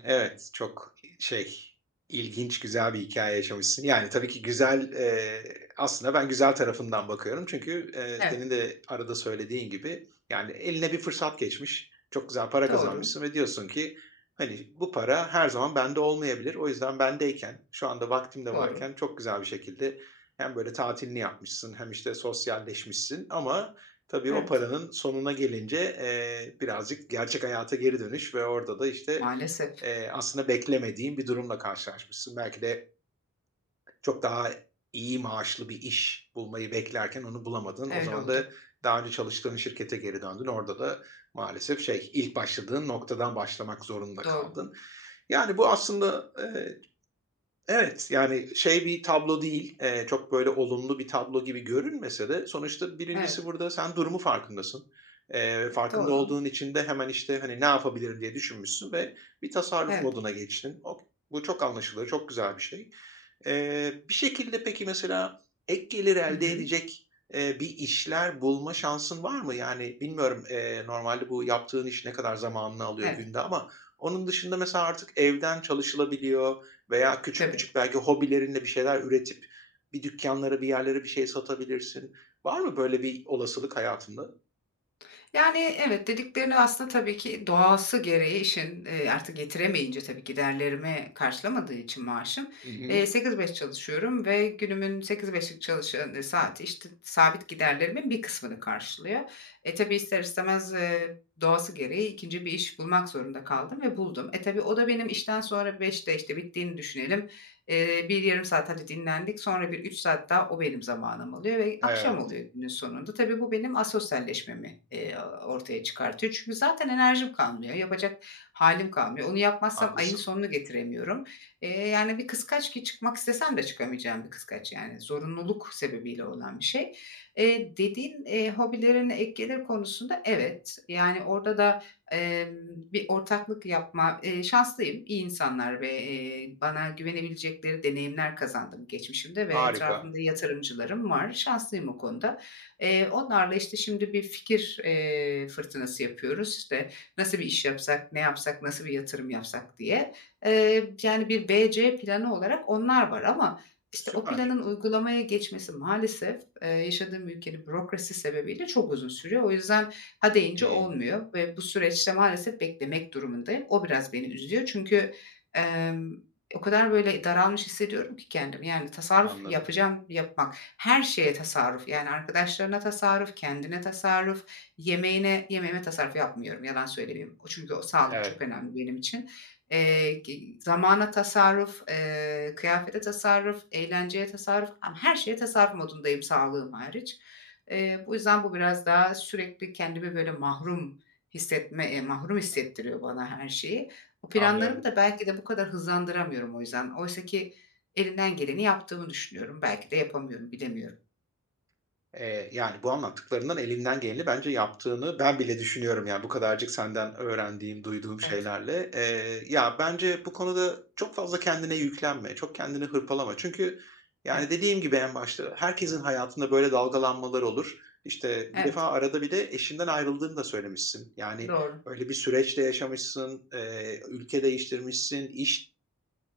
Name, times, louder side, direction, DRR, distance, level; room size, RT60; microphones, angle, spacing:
voice 1, 0.0-1.7 2.1-10.0 10.3-11.8 12.1-14.1 14.4-29.2 29.8-32.8 34.0-34.6 34.9-46.7 47.7-61.0 61.3-65.3 65.7-67.0 67.3-79.7 79.9-84.3 92.6-93.0 111.8-112.1 119.8-120.1 139.5-140.1 154.0-154.5 160.6-160.8 178.1-178.3 194.4-194.8 202.1-221.5 221.9-225.6, right 1 dB, 15° right, 9 dB, 1.0 m, -30 dB
voice 2, 12.7-13.1 18.5-18.8 24.3-24.5 29.2-29.6 37.9-38.3 44.2-44.5 53.1-53.4 55.9-56.3 59.9-60.0 66.4-66.6 73.0-73.2 77.4-77.5 85.0-101.1 101.4-153.5 153.9-156.4 156.6-166.2 166.5-178.1 178.4-190.9 191.3-194.0 194.3-197.4 198.0-200.9 208.2-208.3 214.3-214.4 218.5-218.7 221.4-221.8, left 4 dB, 45° left, 4 dB, 1.3 m, -28 dB
9.7 x 4.5 x 4.3 m, 0.28 s
head